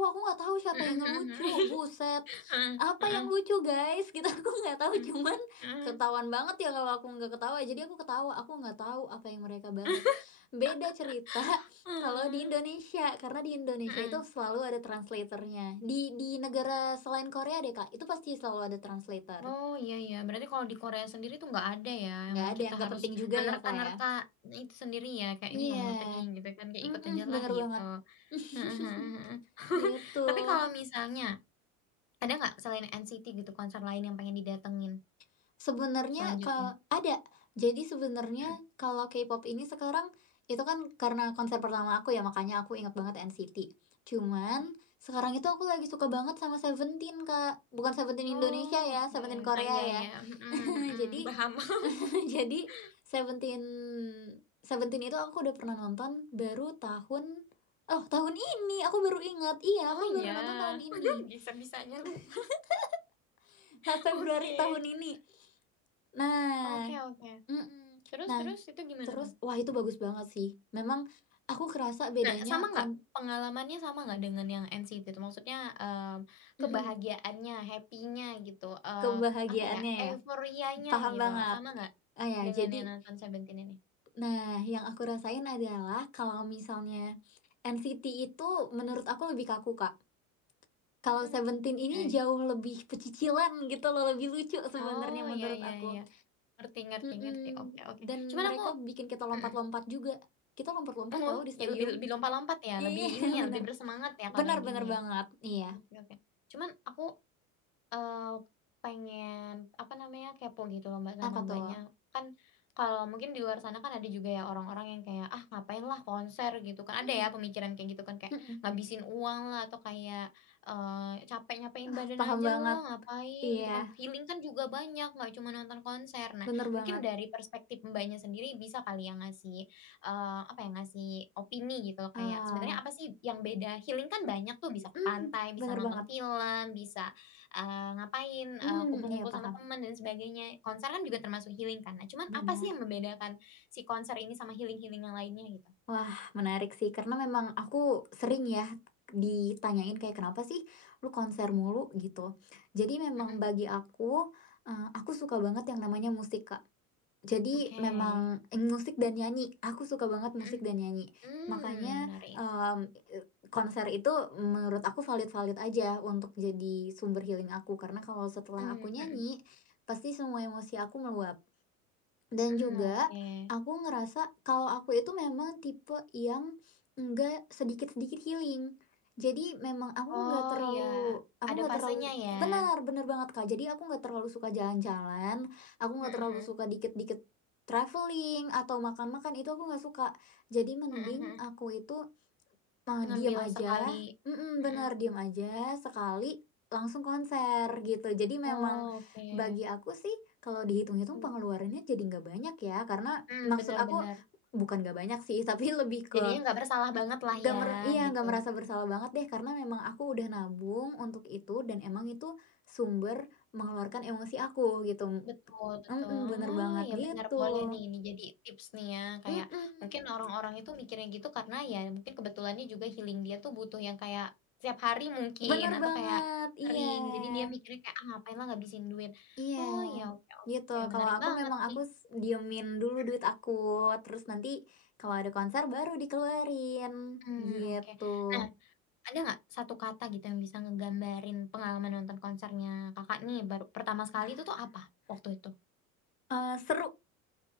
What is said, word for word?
Aku nggak tahu siapa yang Mhm ngelucu, mhm. buset. Heeh Apa yang heeh. lucu guys? Gitu aku nggak tahu, Mmm, cuman heeh. ketahuan banget ya kalau aku nggak ketawa, jadi aku ketawa, aku nggak tahu apa yang mereka bahas. Beda cerita kalau di Oh. Indonesia, karena di Indonesia itu Mhm. selalu ada translator-nya. Di di negara selain Korea deh, Kak, itu pasti selalu ada translator. Oh, iya iya, berarti kalau di Korea sendiri tuh nggak ada ya, Nggak emang ada, kita nggak harus penting juga ya, Kak, ya. menerka-nerka itu sendiri ya, kayak ini Iya, nomor rekening gitu kan, kayak ikut mhm, ajalah bener gitu. banget. Heeh heeh heeh. Gitu. Tapi kalau misalnya, ada nggak selain NCT gitu konser lain yang pengen didatengin? Sebenarnya Selanjutnya. ka ada. Jadi sebenarnya Mhm. kalau K-pop ini sekarang, itu kan karena konser pertama aku ya, makanya aku inget banget NCT. Cuman, sekarang itu aku lagi suka banget sama Seventeen, Kak. Bukan Seventeen Indonesia Oh, ya, oke. Seventeen Ah, Korea iya ya. iya, mhm mhm, Jadi paham. jadi Seventeen Seventeen itu aku udah pernah nonton baru tahun oh tahun ini aku baru ingat, iya Oh, aku baru iya? nonton tahun ini. Bisa-bisanya lupa. Nah, Februari Oke. tahun ini. Nah Oke oke. mhm, Terus nah, terus, itu gimana tuh? terus wah itu bagus banget sih. Memang aku kerasa Nah, sama bedanya nggak? kon Pengalamannya sama nggak dengan yang NCT itu? Maksudnya, mmm, Mhm. kebahagiaannya, happy-nya gitu, eee, apa ya, Kebahagiaannya ya? euforianya Paham gitu, banget. sama nggak Ah, ya, dengan yang jadi nonton Seventeen ini? Nah, yang aku rasain adalah kalau misalnya NCT itu menurut aku lebih kaku, Kak. Kalau Mmm, Seventeen ini oke. jauh lebih pecicilan gitu loh, lebih lucu sebenarnya Oh, iya menurut iya iya. aku. Ngerti ngerti ngerti, oke Mhm, oke. dan Cuman aku mereka bikin kita mhm. lompat-lompat juga. Kita lompat-lompat Oh, tahu di ya lebih stadium. lebih lompat-lompat ya, lebih Iya, ini ya, lebih bener. bersemangat ya kalau Bener yang bener gini ya. banget, iya. Oke oke. Cuman aku, eee, pengen, apa namanya, kepo gitu loh Mbak sama Apa Mbaknya. tuh? Kan kalau mungkin di luar sana kan ada juga ya orang-orang yang kayak, "Ah, ngapain lah konser," gitu kan. Ada ya Mhm. pemikiran kayak gitu kan, kayak Mhm. ngabisin uang lah atau kayak, eee, capek nyapein Ah, badan paham aja lah, banget. ngapain gitu kan. Iya. Healing kan juga banyak, nggak cuma nonton konser. Nah, Bener mungkin banget. dari perspektif Mbaknya sendiri bisa kali ya ngasih, eee, apa ya, ngasih opini gitu kayak sebenarnya Ah. apa sih yang beda? Healing kan banyak tuh, bisa ke Mmm, pantai, bisa bener nonton banget. film, bisa, eee, ngapain, eee, Mmm, iya kumpul-kumpul sama paham. temen dan sebagainya. Konser kan juga termasuk healing kan. Nah, cuman apa sih Bener. yang membedakan si konser ini sama healing-healing yang lainnya gitu? Wah, menarik sih, karena memang aku sering ya ditanyain kayak, "Kenapa sih lu konser mulu?" Gitu. Jadi memang Mhm. bagi aku, eee, aku suka banget yang namanya musik, Kak. Jadi Oke. memang eee, musik dan nyanyi, aku suka banget musik Mhm. dan nyanyi. Mmm, Makanya, menarik. mmm, eee, konser itu menurut aku valid-valid aja untuk jadi sumber healing aku, karena kalau setelah aku Mmm, mhm. nyanyi, pasti semua emosi aku meluap. Dan Mmm, juga oke. aku ngerasa kalau aku itu memang tipe yang enggak sedikit-sedikit healing. Jadi memang aku nggak Oh, iya. terlalu aku Ada nggak fasenya terlalu ya? benar bener banget, Kak. Jadi aku nggak terlalu suka jalan-jalan, aku nggak Mhm terlalu mhm. suka dikit-dikit travelling atau makan-makan, itu aku nggak suka. Jadi Mhm mending mhm. aku itu, eee, diem Ngambil aja sekali mhm, bener, mhm. diem aja, sekali langsung konser gitu. Jadi memang Oh, oke. bagi aku sih kalau dihitung-hitung Mhm. pengeluarannya jadi nggak banyak ya, karena Mmm, maksud bener aku bener. bukan nggak banyak sih, tapi lebih ke Jadinya nggak bersalah banget lah nggak ya, mer iya, nggak gitu. merasa bersalah banget deh, karena memang aku udah nabung untuk itu dan emang itu sumber mengeluarkan emosi aku gitu. Betul betul. Mhm, bener Oh, banget, ya benar gitu. boleh nih, ini jadi tips nih ya, kayak Mhm. mungkin orang-orang itu mikirnya gitu karena ya mungkin kebetulannya juga healing dia tuh butuh yang kayak setiap hari mungkin Bener atau kayak banget, iya. sering, jadi dia mikirnya kayak, "Ah, ngapain lah ngabisin duit." Iya, Oh, ya oke gitu. oke, Kalau menarik aku banget memang nih. aku s diemin dulu Mhm. duit aku, terus nanti kalau ada konser baru dikeluarin, Mmm, oke. gitu. Nah, ada nggak satu kata gitu yang bisa ngegambarin pengalaman nonton konsernya Kakak nih baru pertama sekali itu tuh apa waktu itu? Eee, seru.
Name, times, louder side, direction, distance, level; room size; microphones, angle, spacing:
voice 1, 0.0-2.5 2.8-9.9 10.5-11.6 12.0-19.5 22.3-24.0 25.5-26.3 26.8-27.8 28.3-29.1 29.8-30.6 35.6-37.2 37.6-40.1 40.5-43.7 44.1-44.8 45.0-50.0 50.5-51.3 51.8-52.7 53.1-54.4 54.6-57.4 57.9-61.2 62.0-62.9 63.7-65.2 66.1-67.0 67.5-68.0 68.3-68.5 69.1-71.2 71.5-72.9 76.6-76.9 79.0-80.2 80.9-81.6 82.2-82.9 84.2-87.2 87.6-89.9 91.0-96.0 97.0-100.2 100.6-102.0 102.8-103.6 104.3-105.8 111.2-111.8 117.2-117.3 118.3-118.6 121.9-122.8 123.4-123.9 126.4-127.0 132.1-132.8 134.9-135.3 135.6-136.1 138.6-139.6 142.3-142.7 145.9-148.8 149.1-156.6 157.2-161.1 161.5-163.2 163.5-169.6 169.9-171.3 172.3-173.1 173.5-176.5 177.0-178.8 179.2-187.2 187.7-192.1 192.9-194.0 194.3-196.4 196.7-198.9 199.3-200.2 200.4-204.0 204.5-206.4 207.4-212.3 212.7-213.3 213.5-215.3 215.9-217.8 219.3-220.1 225.4-227.5 229.4-230.1 230.5-234.6 235.0-238.4 246.3-246.9, left 5 dB, 20° left, 0.4 m, -34 dB
voice 2, 0.7-1.8 2.3-3.3 4.9-5.1 5.6-6.0 9.8-10.2 10.7-10.8 11.0-12.5 13.9-14.2 19.4-23.1 23.3-28.2 28.5-31.4 32.2-35.0 36.2-36.7 38.4-38.5 48.2-51.9 52.7-52.9 59.9-62.5 63.8-64.8 66.6-67.4 68.1-69.3 72.2-72.9 73.1-79.2 79.6-81.9 82.4-83.8 91.9-92.2 94.8-96.1 96.6-98.7 99.3-99.6 101.1-105.0 105.7-106.0 106.5-107.1 107.9-108.4 108.8-111.9 112.1-112.3 112.8-145.6 153.3-153.4 157.7-158.2 160.4-160.6 161.2-162.4 168.6-169.2 172.5-173.5 180.1-181.2 181.5-182.7 186.0-186.5 190.9-191.4 193.0-194.1 194.7-194.9 198.4-199.6 201.1-201.3 203.3-204.1 206.1-208.4 215.2-224.3 224.6-226.2 226.6-230.5 230.7-231.8 237.2-238.5 239.0-245.5, left 8 dB, 70° left, 0.6 m, -38 dB
2.5 x 2.4 x 2.5 m
hypercardioid pair, 75°, 42 cm